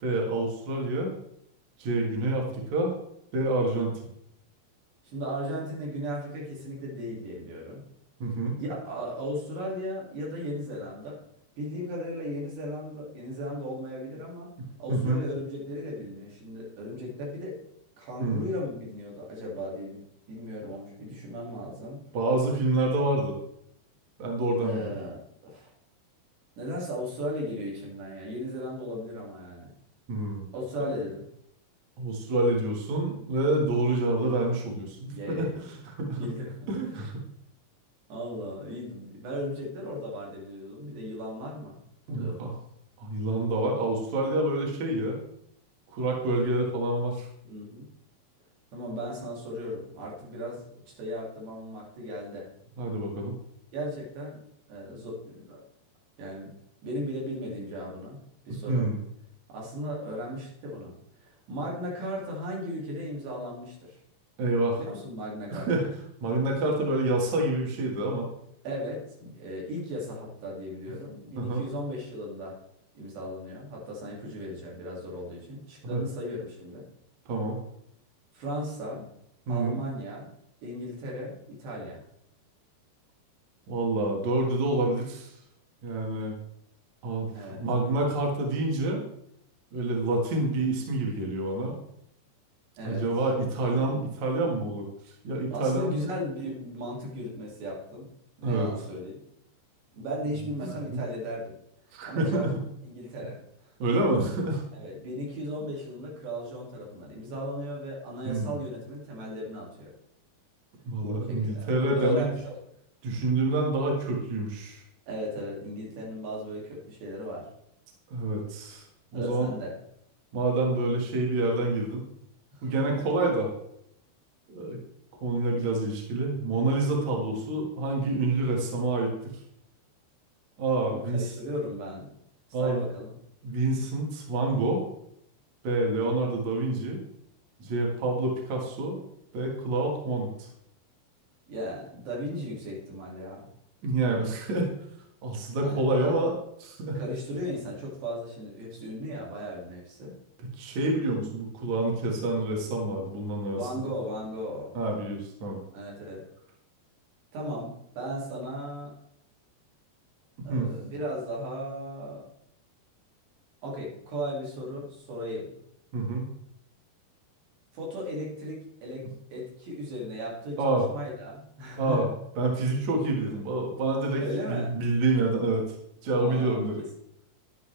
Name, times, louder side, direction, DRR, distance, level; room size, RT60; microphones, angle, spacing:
voice 1, 0.0-1.1 1.8-2.9 3.3-3.9 8.2-8.6 14.9-15.2 18.2-18.4 22.1-23.3 24.2-25.0 30.1-30.5 32.0-35.5 35.8-36.3 36.7-37.2 42.1-42.6 43.0-45.2 45.9-47.3 52.8-53.4 58.7-59.0 64.4-64.8 65.5-65.9 66.2-68.3 71.4-71.7 75.8-76.0 77.3-77.6 79.5-79.8 83.7-85.3 85.8-86.3 87.0-89.0 89.7-91.8 92.8-94.9 95.2-95.9 98.4-98.7 100.6-101.0 101.9-102.5 103.8-104.6 108.2-108.6 110.9-112.3 113.0-114.8 118.1-118.8 119.1-119.5 120.3-122.0 122.6-123.5 124.5-124.8 125.2-129.3 130.6-131.3 132.5-132.9 133.4-134.8 135.6-137.0 137.6-139.0 139.3-140.5 143.8-144.7 145.2-146.3 146.6-147.0 150.6-153.6 154.7-155.6 160.5-160.7 165.9-166.3 170.6-170.9 171.8-172.1 172.4-175.6 176.0-176.8, right 2 dB, 50° right, 0 dB, 2.6 m, -27 dB
voice 2, 5.0-7.8 8.6-11.2 11.6-14.5 14.8-17.6 18.0-20.0 20.3-22.0 24.6-25.7 26.6-29.7 30.5-31.2 35.1-35.7 36.1-36.6 38.1-41.8 42.1-42.5 47.4-47.9 48.7-50.6 51.0-52.5 53.7-54.4 54.7-55.6 56.2-56.5 56.8-58.2 58.5-58.9 59.5-60.9 61.2-64.0 64.7-65.9 68.6-72.5 72.9-76.8 78.3-79.0 79.5-80.3 80.6-82.0 87.3-87.6 92.8-93.1 95.5-98.1 98.4-99.2 99.9-101.5 102.0-102.5 102.8-103.4 104.7-109.9 111.3-112.6 113.1-113.2 115.1-117.5 119.1-119.7 122.5-122.7 130.9-132.1 132.6-133.1 141.5-143.5 145.6-146.2 146.9-150.1 153.5-154.7 155.7-156.2 157.3-158.9 160.4-162.2 163.6-165.5 167.7-172.1 174.2-174.8 176.2-176.9, equal, 75° right, -3 dB, 4.6 m, -36 dB
11.5 x 10.5 x 3.4 m, 0.75 s
omnidirectional pair, 5.0 m